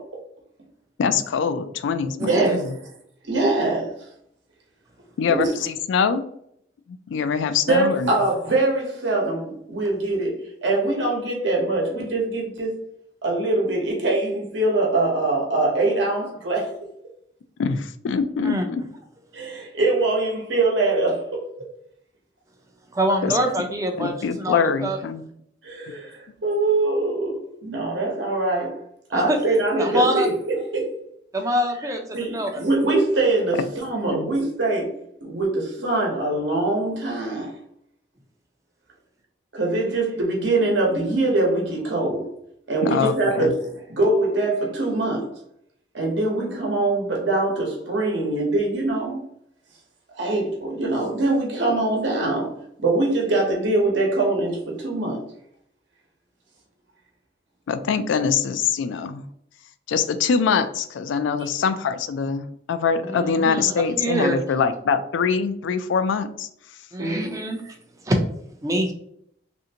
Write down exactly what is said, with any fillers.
That's cold, twenties. Yes, yes. You ever see snow? You ever have snow? Very, or no? uh, very seldom we'll get it. And we don't get that much. We just get just a little bit. It can't even fill a, a, a, a eight ounce glass. It won't even fill that up. So on Norfolk, you get a bunch of snow. Oh, no, that's all right. I'll sit down here. Come on, come on up here to the north. We, we stay in the summer. We stay with the sun a long time. Because it's just the beginning of the year that we get cold. And we oh, just have to go with that for two months. And then we come on but down to spring. And then, you know, April, you know, then we come on down. But we just got to deal with that coldness for two months. But thank goodness it's, you know, just the two months, because I know there's some parts of the of our of the United States in there for like about three, three, four months. Mm-hmm. Me.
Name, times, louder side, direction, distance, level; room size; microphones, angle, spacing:
voice 1, 1.0-2.7 5.2-6.2 6.9-8.1 17.6-18.8 23.2-23.3 24.0-25.2 34.1-34.3 42.8-43.5 57.7-59.2 59.9-66.5, left 6 dB, 85° left, 0.3 m, -23 dB
voice 2, 2.2-2.6 18.4-18.6 22.9-25.0 29.1-29.4 29.8-30.3 31.3-32.6 63.0-64.4 66.9-67.8 68.0-68.2 68.6-68.9, equal, 15° right, 0.4 m, -25 dB
voice 3, 3.2-4.1 5.3-5.6 7.7-12.8 13.2-16.7 19.3-21.4 25.6-28.8 29.1-30.9 32.1-34.9 35.2-37.5 39.5-42.3 42.7-45.3 45.9-49.2 50.2-52.5 52.8-55.2 67.0-67.3, right 2 dB, 80° right, 0.9 m, -23 dB
3.3 x 2.6 x 2.8 m
head